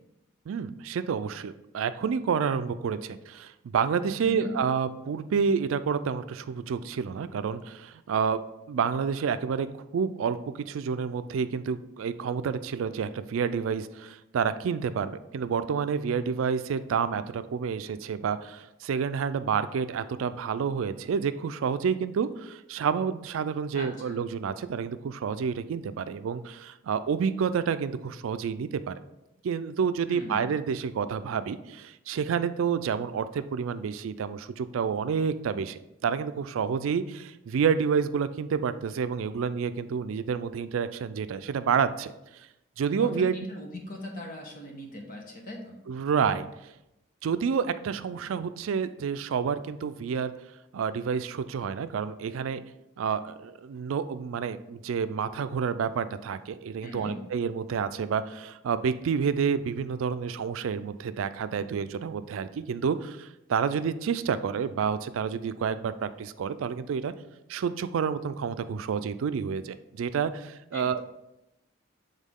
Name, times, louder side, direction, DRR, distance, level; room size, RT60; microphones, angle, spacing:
voice 1, 0.5-8.4 8.7-9.7 9.9-10.4 10.7-29.0 29.4-42.1 42.8-43.4 45.9-46.5 47.2-50.3 50.7-52.6 53.0-67.1 67.5-71.0, right 6 dB, 85° right, 12 dB, 0.3 m, -29 dB
voice 2, 4.2-4.5 23.7-24.2 30.1-30.5 43.0-45.8 56.8-57.2 70.7-71.0, left 1 dB, 40° left, 1 dB, 1.1 m, -39 dB
7.3 x 3.7 x 3.6 m, 0.91 s
head